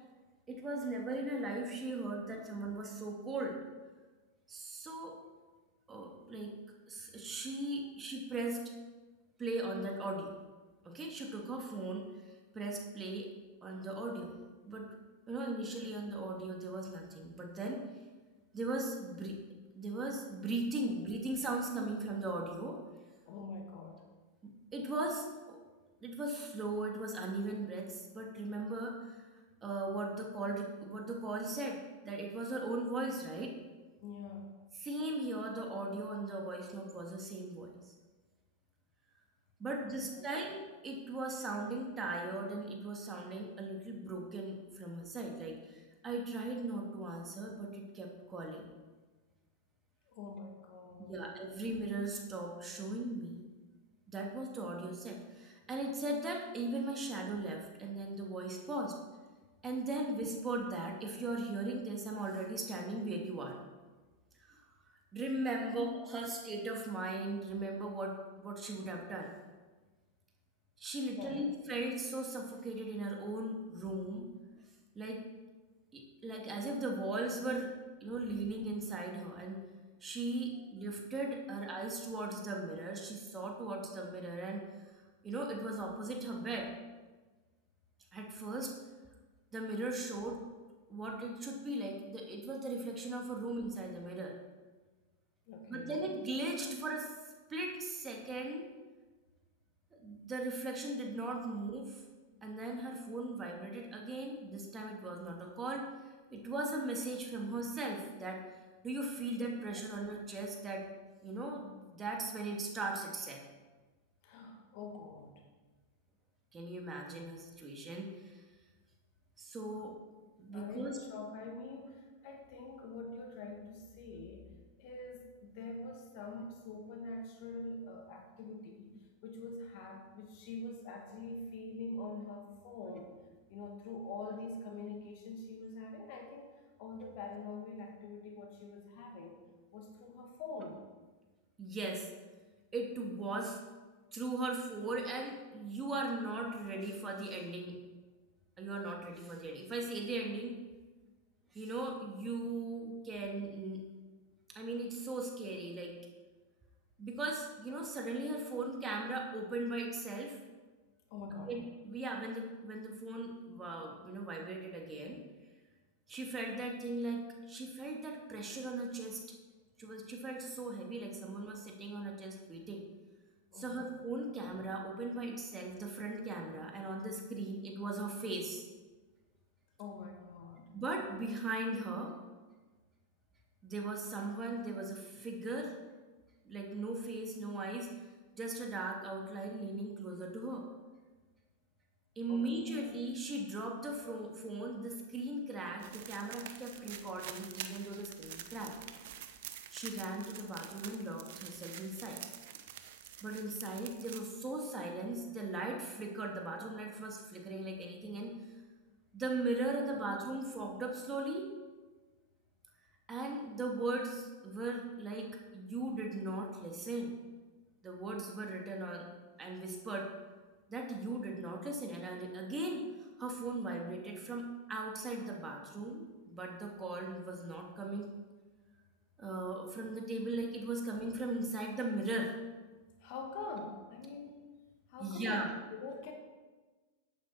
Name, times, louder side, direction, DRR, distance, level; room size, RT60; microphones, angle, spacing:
voice 1, 0.5-3.6 4.5-5.2 5.9-6.5 6.9-8.6 9.4-10.3 10.8-12.0 12.5-13.3 13.6-14.3 14.7-14.9 15.3-17.8 18.5-19.4 19.7-22.8 24.4-25.6 26.0-29.3 29.6-33.5 34.8-37.9 39.6-48.7 51.1-53.4 54.1-58.9 59.6-63.6 64.5-64.6 65.1-69.3 70.8-74.3 74.6-74.7 74.9-75.2 75.9-77.7 78.0-79.6 80.0-84.6 85.2-86.7 88.1-88.7 89.5-90.4 90.9-94.3 95.7-97.0 97.5-98.6 100.0-102.0 102.4-105.8 106.3-108.4 108.8-110.8 111.2-113.4 116.5-118.4 119.4-119.9 120.4-121.0 141.6-142.1 142.7-143.6 144.1-147.8 148.6-150.6 151.5-153.8 154.5-155.9 157.0-160.4 161.5-165.2 166.1-169.2 169.8-172.8 173.5-178.7 180.7-182.1 183.6-185.7 186.4-187.9 188.3-190.7 192.2-198.7 199.7-202.2 203.2-208.4 209.1-211.5 213.1-217.1 217.8-219.1 219.4-220.1 220.7-228.1 229.2-232.3 235.0-235.5, right 2 dB, 20° right, 0 dB, 2.6 m, -39 dB
voice 2, 23.3-24.0 34.0-34.5 39.7-40.3 50.1-51.3 65.6-65.8 71.2-71.5 80.5-80.6 81.5-81.6 95.5-96.0 96.6-96.7 114.2-115.4 119.7-119.9 120.5-124.5 124.8-128.9 129.2-133.2 133.5-136.5 136.8-139.4 139.7-140.8 161.1-161.5 173.5-174.0 179.8-180.7 192.3-192.9 233.0-234.4 234.9-235.4 235.8-236.1, left 3 dB, 55° left, 3 dB, 2.1 m, -45 dB
sound 1, 195.8-204.2, right 11 dB, 60° right, 0.9 m, -48 dB
13.5 x 8.8 x 4.4 m, 1.3 s
hypercardioid pair, 95°, 0 cm